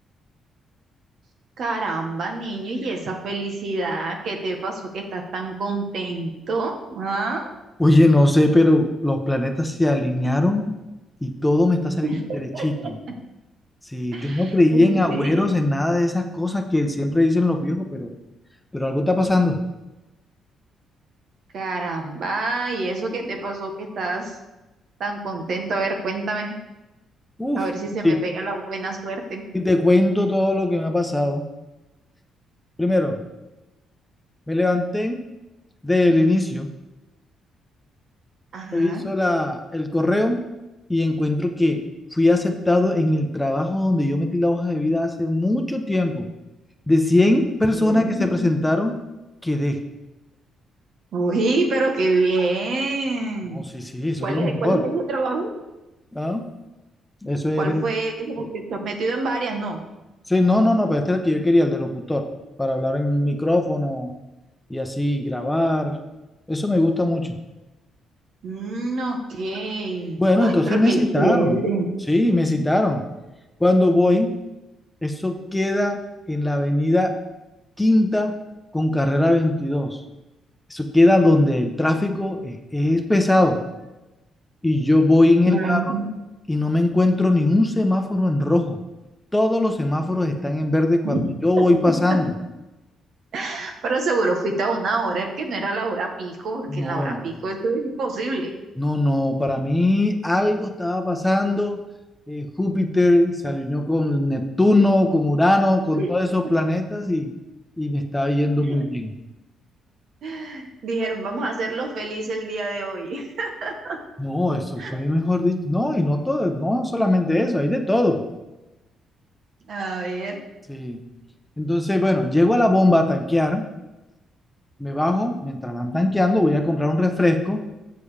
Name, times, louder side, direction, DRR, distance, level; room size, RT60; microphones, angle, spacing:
voice 1, 1.6-7.5 12.0-12.9 14.1-15.5 21.5-24.4 25.0-26.6 27.6-29.4 38.5-39.0 47.7-48.5 51.1-53.6 54.2-55.5 57.6-59.8 68.4-71.9 85.5-86.1 91.0-91.3 91.6-91.9 93.3-98.5 105.9-106.1 108.6-108.8 110.2-114.0 114.8-115.0 119.7-120.4, right 3 dB, 65° right, 3 dB, 1.4 m, -26 dB
voice 2, 7.8-10.7 11.2-12.9 13.9-18.1 18.7-19.7 27.4-27.6 28.0-28.2 29.5-31.5 32.8-33.2 34.5-35.2 35.8-36.7 38.7-40.4 40.9-41.8 42.1-46.3 46.9-48.9 49.4-49.8 53.5-54.8 56.1-56.5 57.2-57.8 60.3-62.3 62.6-64.1 64.7-66.0 66.5-67.3 70.2-71.6 72.1-73.0 73.6-74.3 75.0-76.0 76.3-77.2 77.8-78.3 78.7-80.0 80.7-83.6 84.6-85.8 86.5-88.8 89.3-92.3 96.7-97.3 98.8-101.8 102.3-107.3 107.8-109.1 114.2-118.2 120.7-121.0 121.6-123.6 124.8-127.6, left 1 dB, 10° left, 4 dB, 0.9 m, -20 dB
6.9 x 6.9 x 5.0 m, 1.0 s
cardioid pair, 90°, 0 cm